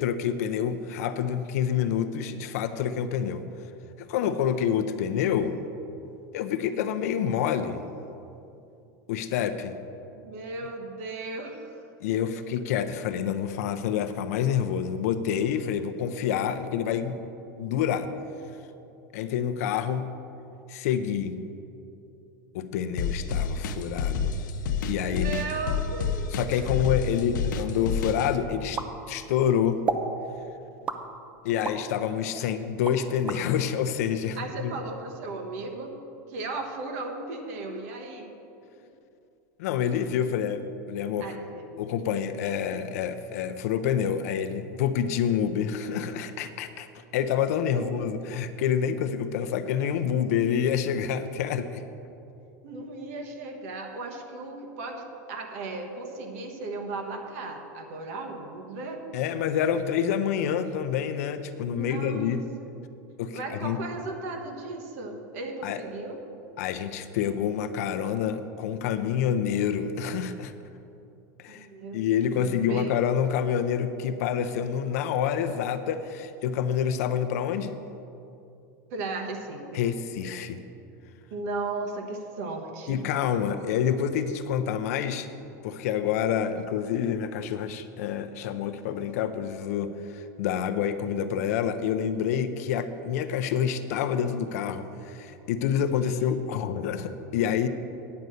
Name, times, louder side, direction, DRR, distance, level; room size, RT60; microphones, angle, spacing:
voice 1, 0.0-3.4 4.0-5.6 6.3-7.8 9.1-9.7 12.0-17.2 17.6-18.1 19.1-20.1 20.7-21.3 22.5-24.3 24.8-25.4 26.3-28.8 29.1-29.8 31.4-34.7 39.6-41.3 41.8-46.9 47.1-51.8 59.1-62.4 63.2-63.8 65.6-65.8 66.6-70.5 71.4-71.7 71.9-77.7 79.7-80.6 82.9-85.3 85.6-97.7, left 8 dB, 55° left, 9 dB, 0.5 m, -27 dB
voice 2, 6.5-6.8 10.2-11.8 25.0-26.3 26.5-26.6 34.4-36.0 36.3-38.3 38.7-38.8 41.2-41.7 47.7-48.0 52.6-59.0 61.7-62.4 63.3-66.2 71.5-72.0 72.3-73.0 78.9-79.8 81.3-83.0, right 3 dB, 50° right, 3 dB, 1.2 m, -36 dB
sound 1, 23.0-28.3, left 6 dB, 90° left, 0.7 m, -28 dB
sound 2, 28.8-29.4 29.9-30.1 30.9-31.9 32.3-33.4, right 5 dB, 15° right, 0.3 m, -32 dB
9.4 x 5.4 x 7.8 m, 2.7 s
supercardioid pair, 180°, 10 cm